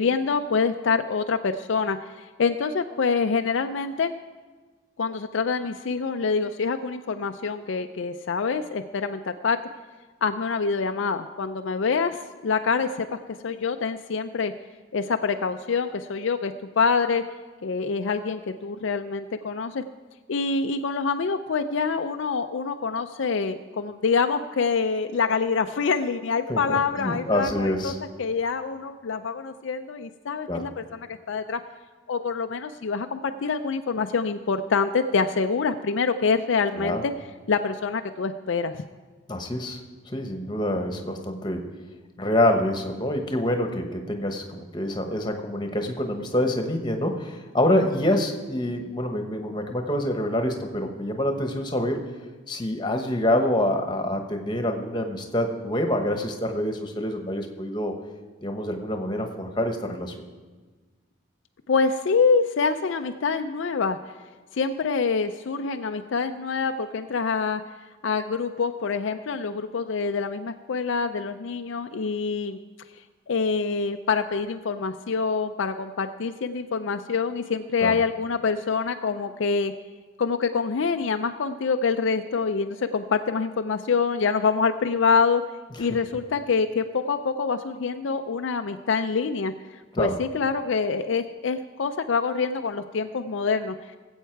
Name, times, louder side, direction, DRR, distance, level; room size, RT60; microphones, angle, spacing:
voice 1, 0.0-4.1 5.0-9.6 10.2-13.2 13.4-14.5 14.9-17.2 17.6-19.8 20.3-27.9 28.2-31.6 32.1-37.1 37.5-38.7 61.7-64.0 64.5-67.6 68.0-72.6 72.9-79.7 80.2-85.4 85.8-93.7, left 5 dB, 60° left, 7 dB, 0.4 m, -26 dB
voice 2, 26.5-28.0 30.5-30.6 36.8-37.0 39.3-39.8 40.1-41.7 42.2-52.0 52.5-57.9 58.4-60.1 77.8-77.9 89.9-90.1, left 1 dB, 20° left, 5 dB, 1.1 m, -26 dB
19.0 x 8.1 x 4.6 m, 1.4 s
head